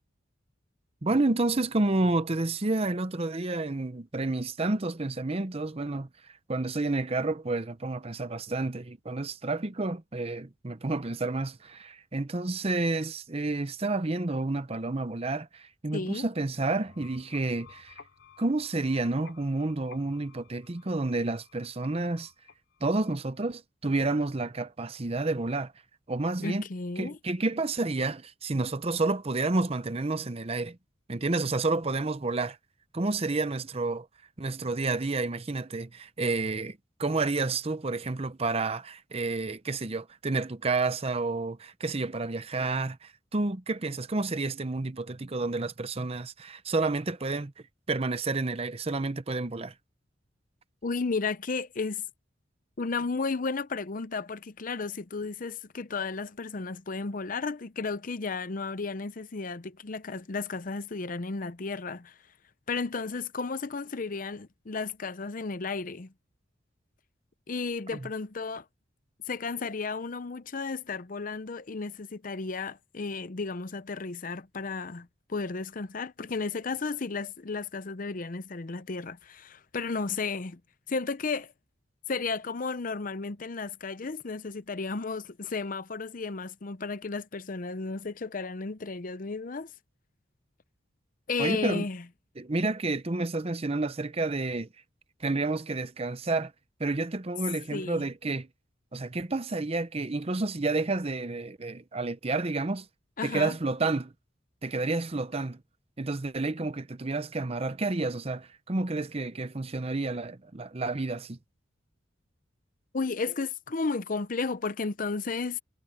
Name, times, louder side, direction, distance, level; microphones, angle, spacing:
voice 1, 1.0-18.0 18.4-22.3 22.8-25.7 26.1-26.7 27.0-30.8 31.1-32.6 32.9-34.1 34.4-47.5 47.9-49.7 67.9-68.1 91.4-91.9 92.4-94.7 95.2-96.5 96.8-98.5 98.9-102.9 103.2-104.1 104.6-105.6 106.0-111.4, right 3 dB, 30° right, 0.8 m, -30 dB
voice 2, 15.9-16.3 26.4-27.2 50.8-52.0 52.8-62.1 62.7-66.1 67.5-68.6 69.3-80.6 80.9-81.5 82.1-89.7 91.3-92.0 97.7-98.1 103.2-103.5 112.9-115.6, left 4 dB, 45° left, 0.7 m, -33 dB
sound 1, 16.7-23.5, left 5 dB, 65° left, 3.5 m, -54 dB
head